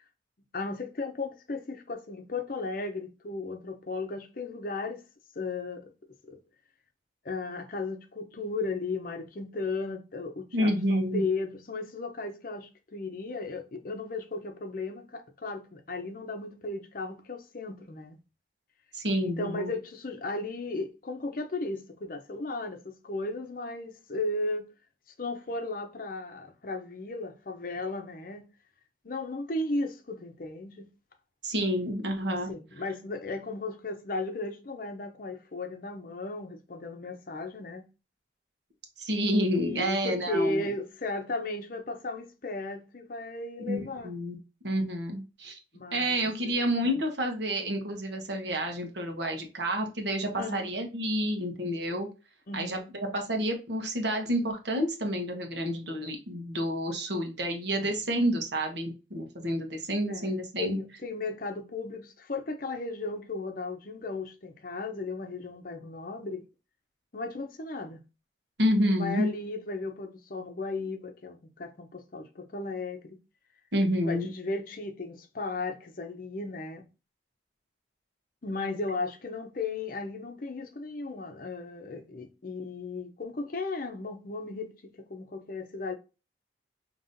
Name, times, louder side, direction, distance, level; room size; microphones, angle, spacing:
voice 1, 0.5-5.0 5.4-5.9 6.2-6.4 7.2-18.1 19.2-24.7 25.2-28.4 29.0-30.9 32.3-37.8 39.5-44.1 45.7-46.6 46.8-47.0 50.4-50.7 52.5-52.9 57.7-57.9 60.1-66.5 67.1-68.0 68.9-73.2 74.1-76.9 78.4-85.9, left 3 dB, 50° left, 0.6 m, -35 dB
voice 2, 10.5-11.2 18.9-19.7 31.4-32.5 39.0-40.7 43.6-44.4 44.6-45.6 45.9-52.1 52.5-60.8 68.6-69.3 73.7-74.3, equal, 75° right, 1.1 m, -29 dB
5.4 x 2.9 x 2.7 m
head